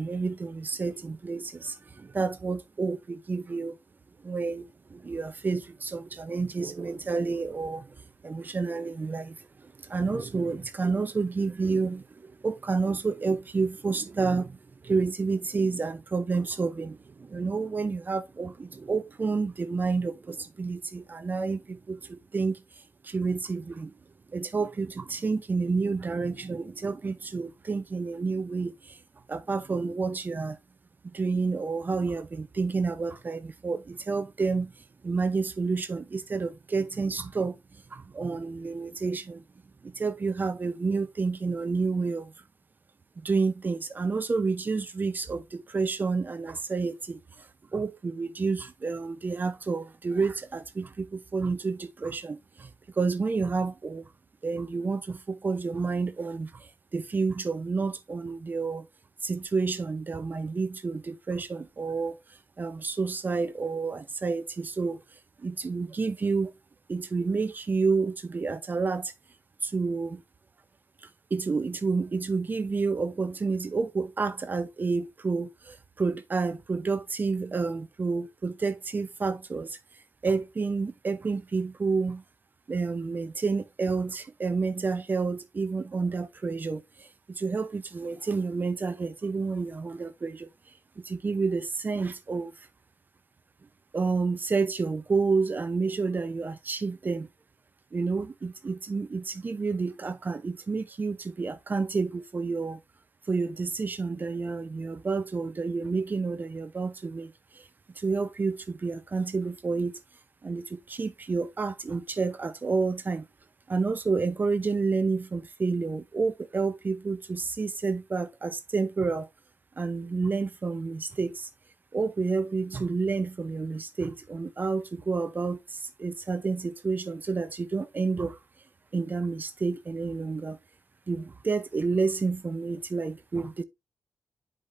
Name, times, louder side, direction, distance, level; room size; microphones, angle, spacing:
voice 1, 0.0-3.7 4.2-9.4 9.6-22.6 23.0-23.9 24.3-29.0 29.3-30.6 31.0-34.7 35.0-39.4 39.8-42.3 43.2-52.7 53.0-54.0 54.4-58.9 59.2-62.2 62.6-65.0 65.4-66.5 66.9-69.1 69.6-70.2 71.3-79.8 80.2-82.2 82.7-90.5 91.0-92.5 93.9-97.3 97.9-102.8 103.3-107.7 108.0-110.0 110.4-113.3 113.7-119.3 119.8-121.5 121.9-128.4 128.9-130.6 131.1-133.6, right 4 dB, 30° right, 0.7 m, -29 dB
9.8 x 5.0 x 2.6 m
wide cardioid pair, 130°, 6 cm